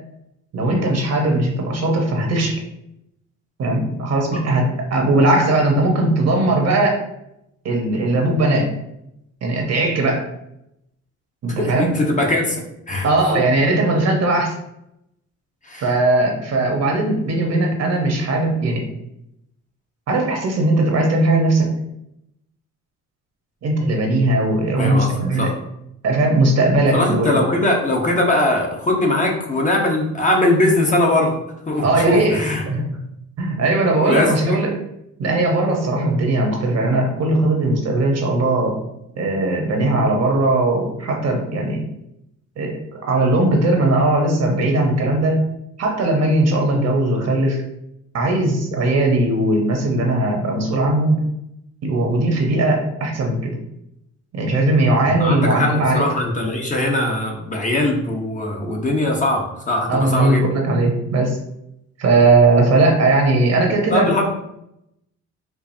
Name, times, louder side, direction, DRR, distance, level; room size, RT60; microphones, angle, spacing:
voice 1, 0.5-2.6 3.6-7.0 7.6-8.7 9.4-10.2 11.4-11.9 13.0-14.5 15.8-18.8 20.1-21.7 23.6-25.5 26.0-27.4 31.8-32.4 32.6-33.0 33.4-34.7 35.2-38.8 39.2-41.8 42.6-45.4 45.8-47.6 48.1-51.2 51.8-53.6 54.3-56.1 59.9-61.4 62.0-64.1, right 2 dB, 55° right, 1 dB, 1.0 m, -18 dB
voice 2, 11.5-12.6 12.9-13.1 13.3-13.4 15.6-15.8 24.8-25.1 25.4-25.6 26.9-31.4 31.7-32.6 34.0-34.6 55.2-60.4 63.9-64.2, left 1 dB, 25° left, 0 dB, 0.8 m, -20 dB
4.6 x 2.5 x 2.7 m, 0.81 s
cardioid pair, 90°, 30 cm